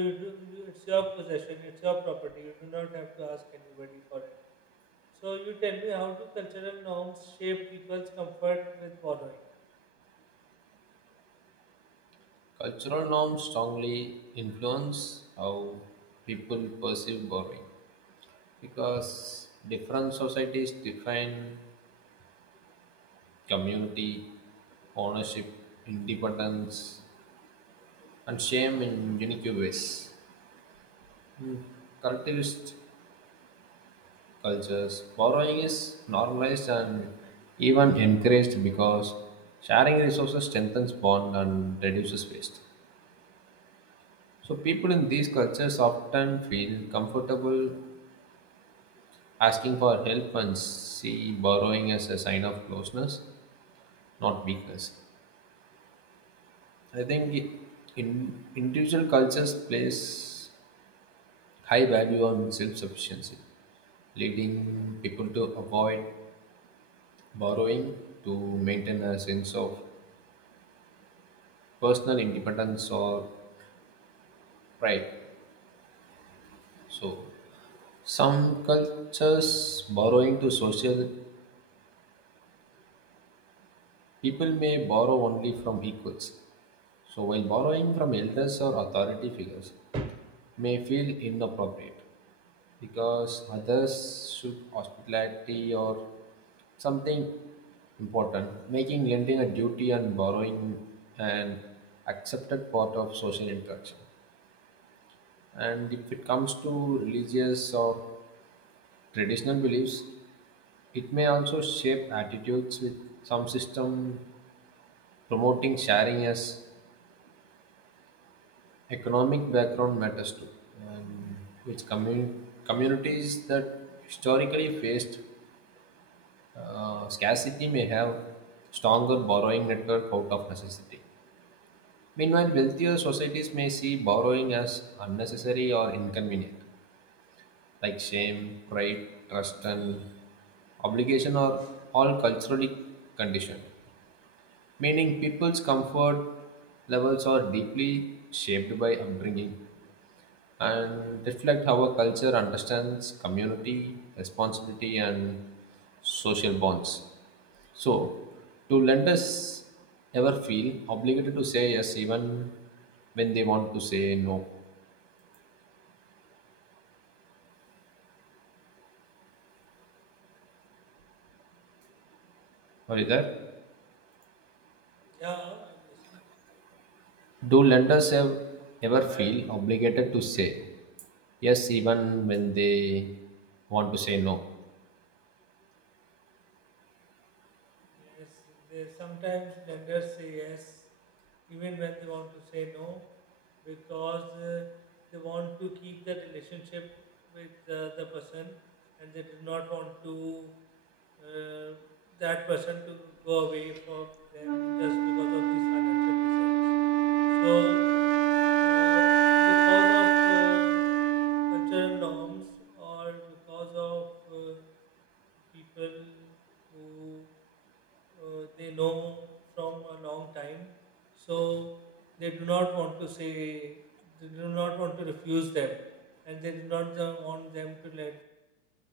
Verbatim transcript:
You do, it's your possession, it's your property. You do not have to ask anybody for it. So you tell me, how do cultural norms shape people's comfort with borrowing? Cultural norms strongly influence how people perceive borrowing because different societies define community, ownership, independence, and shame in unique ways. In culturist cultures, borrowing is normalized and even encouraged because sharing resources strengthens bond and reduces waste. So people in these cultures often feel comfortable asking for help and see borrowing as a sign of closeness, not weakness. I think i- in individual cultures place high value on self-sufficiency, leading people to avoid borrowing to maintain a sense of personal independence or pride. So some cultures borrowing to social people may borrow only from equals. So while borrowing from elders or authority figures may feel inappropriate because others should hospitality or something important, making lending a duty and borrowing an accepted part of social interaction. And if it comes to religious or traditional beliefs, it may also shape attitudes with some system promoting sharing as economic background matters too, and which commun- communities that historically faced uh, scarcity may have stronger borrowing network out of necessity. Meanwhile, wealthier societies may see borrowing as unnecessary or inconvenient, like shame, pride, trust, and obligation are all culturally conditioned, meaning people's comfort levels are deeply shaped by upbringing and reflect how a culture understands community, responsibility, and social bonds. So, do lenders ever feel obligated to say yes even when they want to say no? Are you there? Yeah, I'm listening. Do lenders ev- ever feel obligated to say yes even when they want to say no? Yes, they sometimes lenders say yes, even when they want to say no, because uh, they want to keep the relationship with the other person, and they do not want to uh, that person to go away from them just because of these financial reasons. So, uh, because of uh, cultural norms or because of uh, people who uh, they know from a long time, so they do not want to say, they do not want to refuse them, and they do not uh, want them to let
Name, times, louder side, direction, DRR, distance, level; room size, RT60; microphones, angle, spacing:
voice 1, 0.0-4.3 5.2-9.4 89.9-90.1 175.2-176.2 179.1-179.3 188.0-188.3 188.7-190.7 191.5-193.0 193.7-194.7 195.1-196.9 197.3-198.5 199.0-200.5 201.2-201.8 202.2-206.5 207.4-207.8 208.6-209.1 209.4-210.9 211.5-212.5 212.8-214.6 215.5-216.3 216.7-217.3 218.2-220.7 221.3-221.7 222.2-223.8 224.2-225.8 226.3-228.2, right 5 dB, 15° right, 7 dB, 0.4 m, -35 dB
voice 2, 12.6-14.1 14.4-15.8 16.3-17.6 18.8-21.5 23.5-24.2 25.0-25.4 25.9-27.0 28.3-30.1 31.4-31.6 32.0-32.6 34.4-37.1 37.6-39.1 39.6-42.4 44.5-47.8 49.4-53.2 54.2-54.9 56.9-57.5 58.0-60.5 61.7-63.3 64.2-66.0 67.3-67.9 68.2-69.8 71.8-73.3 74.8-75.0 76.9-77.2 78.1-81.1 84.2-86.3 87.2-89.7 90.6-91.9 93.0-96.0 96.8-97.3 98.0-100.8 101.2-101.6 102.1-103.8 105.5-106.0 106.3-108.0 109.1-110.0 110.9-112.9 113.3-114.2 115.3-116.6 118.9-120.5 120.8-121.4 121.7-122.3 122.7-123.7 124.1-125.0 126.6-128.2 128.8-130.8 132.2-136.5 137.8-139.0 139.3-140.0 140.8-141.6 141.9-142.7 143.2-143.6 144.8-146.2 146.9-148.0 148.3-149.6 150.6-155.4 156.0-157.0 157.8-158.1 158.7-159.6 160.1-162.5 163.2-164.4 172.9-173.3 177.4-178.4 178.8-180.6 181.4-183.1 183.7-184.4, right 4 dB, 85° right, 9 dB, 1.0 m, -27 dB
Wind instrument woodwind instrument, 204.4-212.5, right 15 dB, 65° right, 0.5 m, -24 dB
13.5 x 5.3 x 2.5 m, 1.1 s
hypercardioid pair, 135°, 36 cm